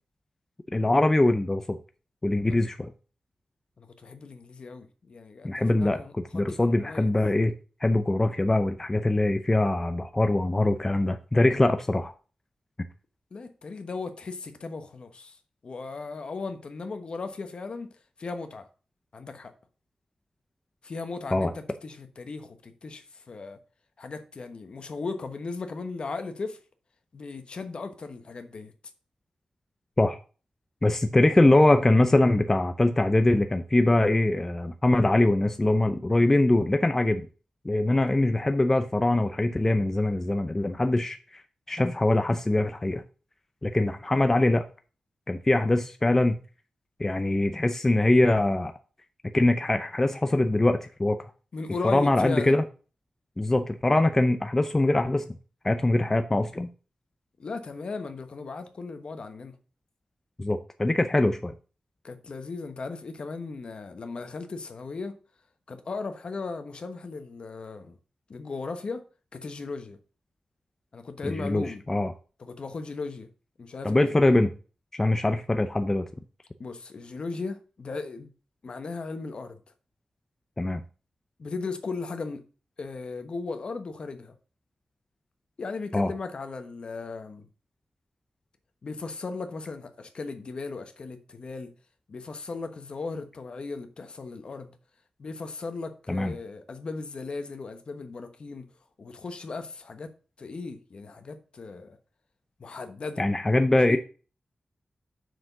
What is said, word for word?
العربي والدراسات والانجليزي شويه. انا كنت بحب الانجليزي قوي، يعني انت بحب عارف ان انا لا كنت كنت الدراسات دي متقدم بحب بقى فيه. ايه، بحب الجغرافيا بقى والحاجات اللي هي فيها بحار وانهار والكلام ده. تاريخ لا بصراحه. لا التاريخ دوت تحس كتابه وخلاص، وهو انت انما الجغرافيا فعلا فيها متعه. عندك حق، فيها متعه ان انت اه بتكتشف التاريخ وبتكتشف آه، حاجات يعني مشوقه بالنسبه كمان لعقل طفل، بيتشد اكتر للحاجات ديت. صح. بس التاريخ اللي هو كان مثلا بتاع تالتة اعدادي اللي كان فيه بقى ايه، آه، محمد علي والناس اللي هم القريبين دول، ده كان عاجبني. لان انا إيه، مش بحب بقى الفراعنه والحاجات اللي هي من زمن الزمن اللي محدش شافها ولا حس بيها في الحقيقه. لكن محمد علي لا، كان في احداث فعلا يعني تحس ان هي اكنك ح- احداث حصلت دلوقتي في الواقع. من الفراعنه قريب على قد فعلا. كده. بالظبط، الفراعنه كان احداثهم غير احداثنا، حياتهم غير حياتنا اصلا. لا تماما، دول كانوا بعاد كل البعد عننا. بالظبط، فدي كانت حلوه شويه. كانت لذيذة. انت عارف ايه كمان؟ آه، لما دخلت الثانوية كانت اقرب حاجة مشابهة لل للجغرافيا كانت الجيولوجيا. انا كنت علمي الجيولوجيا علوم، اه. فكنت باخد جيولوجيا. مش عارف طب ايه الفرق بينهم؟ عشان مش عارف الفرق لحد دلوقتي. بص، الجيولوجيا ده معناها علم الارض. تمام. بتدرس كل حاجة من آه، جوه الارض وخارجها. يعني اه. بيكلمك على ال... آه، بيفسر لك مثلا اشكال الجبال واشكال التلال، بيفسر لك الظواهر الطبيعية اللي بتحصل للارض، بيفسر لك تمام. آه، اسباب الزلازل واسباب البراكين. وبتخش بقى في حاجات ايه، يعني حاجات آه، محددة. يعني حاجات بقى ايه،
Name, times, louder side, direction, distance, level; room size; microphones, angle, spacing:
voice 1, 0.7-1.8 2.2-2.9 5.4-6.0 6.3-7.5 7.8-12.1 21.3-21.5 30.0-30.2 30.8-37.2 37.6-41.4 41.7-43.0 43.6-44.6 45.3-46.4 47.0-48.7 49.3-51.2 51.8-52.6 53.4-55.3 55.6-56.7 60.4-61.5 71.2-72.1 73.8-74.5 74.9-76.1 80.6-80.8 85.9-86.1 96.1-96.3 103.2-104.0, left 2 dB, 20° left, 0.6 m, -23 dB
voice 2, 3.8-7.1 13.3-17.9 18.2-18.7 19.1-19.5 20.8-23.6 24.0-26.6 27.1-28.7 51.5-52.6 57.4-59.6 62.0-65.2 65.7-68.0 68.3-69.0 69.3-70.0 70.9-71.8 72.4-73.3 73.6-74.2 76.6-78.3 78.6-79.6 81.4-82.4 82.8-84.3 85.6-87.5 88.8-91.7 92.1-94.8 95.2-98.7 99.0-102.0 102.6-103.2 103.7-104.0, left 4 dB, 55° left, 1.1 m, -37 dB
6.1 x 4.9 x 6.6 m
wide cardioid pair, 95°, 2 cm